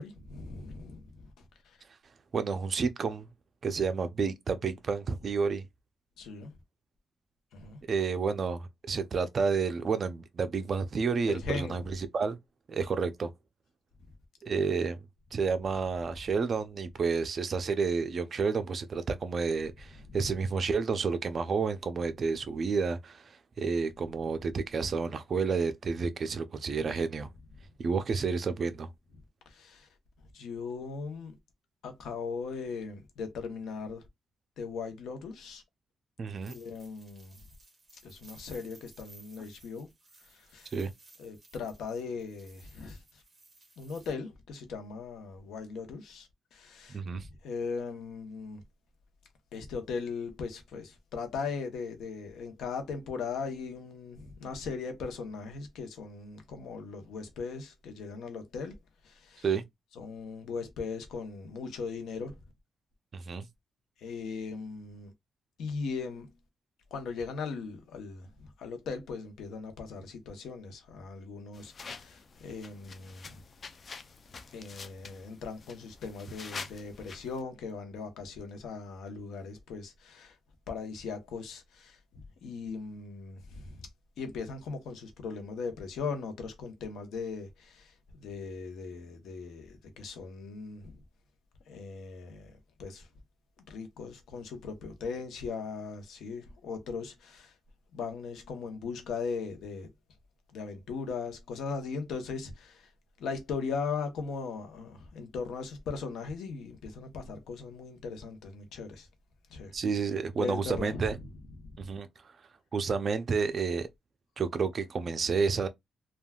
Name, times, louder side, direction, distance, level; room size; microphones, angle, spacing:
voice 1, 0.0-1.8 6.2-6.5 7.5-7.8 11.2-11.8 14.0-14.1 20.1-20.3 29.5-29.9 30.3-31.4 31.8-34.1 34.6-35.6 36.5-37.4 37.9-39.9 40.2-40.7 41.2-43.2 43.8-47.0 47.4-48.6 49.5-58.8 59.0-59.5 60.0-62.4 64.0-65.1 65.6-66.4 66.9-73.4 74.5-80.4 80.7-83.9 84.2-91.0 91.7-93.1 93.7-97.6 97.9-99.9 100.5-102.9 103.2-109.1 109.5-109.8 110.4-111.3 111.6-111.8, left 5 dB, 85° left, 0.8 m, -39 dB
voice 2, 2.3-3.3 3.6-5.7 7.9-12.4 12.7-13.3 14.4-15.0 15.3-27.3 27.8-28.9 36.2-36.6 40.7-40.9 46.9-47.3 59.4-59.6 63.1-63.5 109.7-111.2 111.8-112.1 112.7-113.9 114.4-115.7, right 5 dB, 40° right, 0.5 m, -30 dB
sound 1, 36.4-44.1, right 2 dB, 25° right, 1.2 m, -58 dB
sound 2, 71.5-77.4, left 4 dB, 40° left, 0.4 m, -46 dB
3.4 x 2.3 x 2.3 m
cardioid pair, 130°, 0 cm